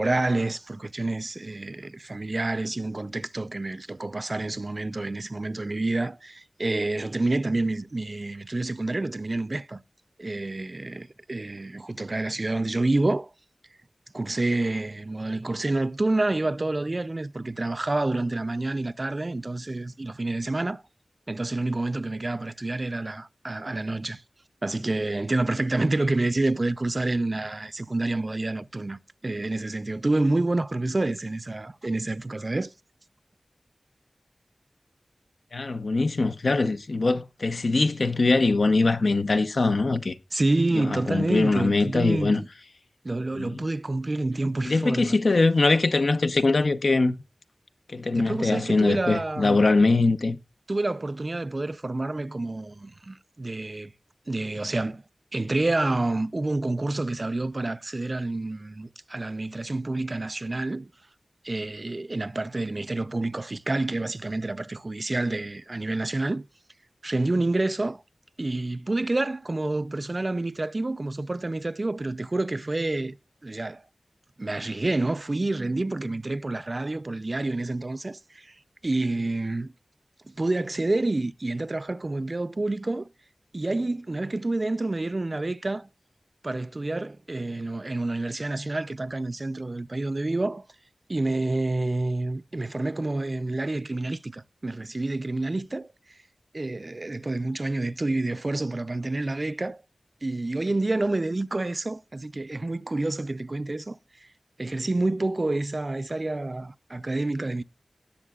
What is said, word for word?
laborales, por cuestiones eh, familiares y un contexto que me tocó pasar en su momento, en ese momento de mi vida, eh, yo terminé también mi, mi, mi estudio secundario, lo terminé en un Vespa, eh, eh, justo acá de la ciudad donde yo vivo. Cursé, cursé nocturna, iba todos los días, lunes, porque trabajaba durante la mañana y la tarde, entonces, y los fines de semana. Entonces el único momento que me quedaba para estudiar era la, a, a la noche. Así que entiendo perfectamente lo que me decís de poder cursar en una secundaria en modalidad nocturna, eh, en ese sentido. Tuve muy buenos profesores en esa, en esa época, ¿sabes? Claro, buenísimo, claro. Si si vos decidiste estudiar y bueno, ibas mentalizado, ¿no? A que Sí, ibas a cumplir una totalmente, meta y bueno. totalmente. Lo, lo, lo pude cumplir en tiempo y ¿Y después qué forma. hiciste de- una vez que terminaste el secundario? ¿Qué, qué Después vos terminaste sabés que haciendo tuve después la, laboralmente? tuve la oportunidad de poder formarme como de, de, o sea, entré a, um, hubo un concurso que se abrió para acceder al- a la Administración Pública Nacional, eh, en la parte del Ministerio Público Fiscal, que es básicamente la parte judicial de, a nivel nacional. Rendí un ingreso y pude quedar como personal administrativo, como soporte administrativo, pero te juro que fue, ya, me arriesgué, ¿no? Fui y rendí porque me entré por la radio, por el diario en ese entonces, y pude acceder y, y entré a trabajar como empleado público. Y ahí, una vez que estuve dentro, me dieron una beca para estudiar en, en una universidad nacional que está acá en el centro del país donde vivo. Y me, y me formé como en el área de criminalística. Me recibí de criminalista, eh, después de muchos años de estudio y de esfuerzo para mantener la beca. Y hoy en día no me dedico a eso, así que es muy curioso que te cuente eso. Ejercí muy poco esa, esa área académica de mi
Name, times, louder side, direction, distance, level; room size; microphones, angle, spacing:
voice 1, 0.0-9.8 10.2-13.3 14.1-20.8 21.3-24.2 24.6-32.7 40.3-42.4 43.0-45.2 48.1-49.6 50.7-53.9 54.3-55.0 55.3-60.9 61.4-66.5 67.0-68.0 68.4-73.2 73.4-73.8 74.4-78.5 78.8-79.7 80.3-83.1 83.5-85.9 86.4-90.6 91.1-95.9 96.5-99.8 100.2-104.0 104.6-107.6, right 2 dB, 45° right, 0.5 m, -28 dB
voice 2, 35.5-40.1 40.7-42.4 43.4-43.6 44.6-47.2 47.9-50.4, left 3 dB, 80° left, 0.8 m, -22 dB
18.5 x 7.3 x 2.4 m
wide cardioid pair, 65°, 0 cm